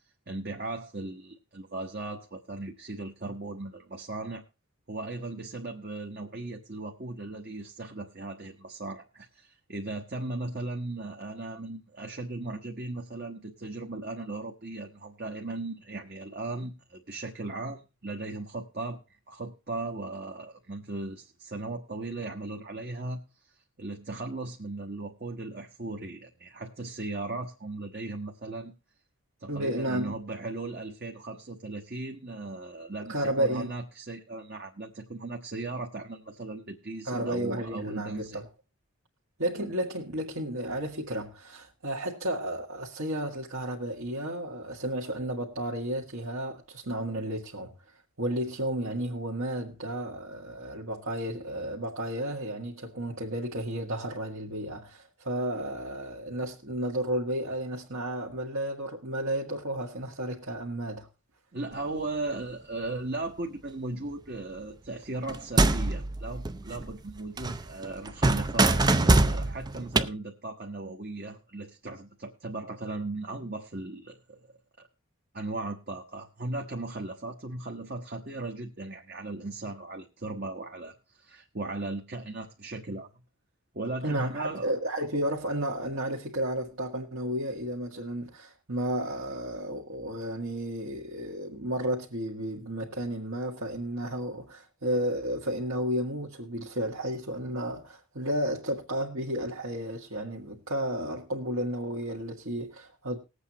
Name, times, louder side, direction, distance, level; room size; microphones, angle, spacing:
voice 1, 0.3-4.4 4.9-19.0 19.3-28.7 29.4-38.4 61.5-74.4 74.8-74.9 75.3-83.1 83.7-84.7, right 2 dB, 45° right, 1.1 m, -37 dB
voice 2, 29.5-30.2 33.1-33.7 37.0-38.5 39.4-61.1 84.0-103.2, right 1 dB, 70° right, 1.7 m, -32 dB
sound 1, 65.2-67.1 67.4-70.1, right 2 dB, 20° right, 0.5 m, -24 dB
20.0 x 8.2 x 2.9 m
head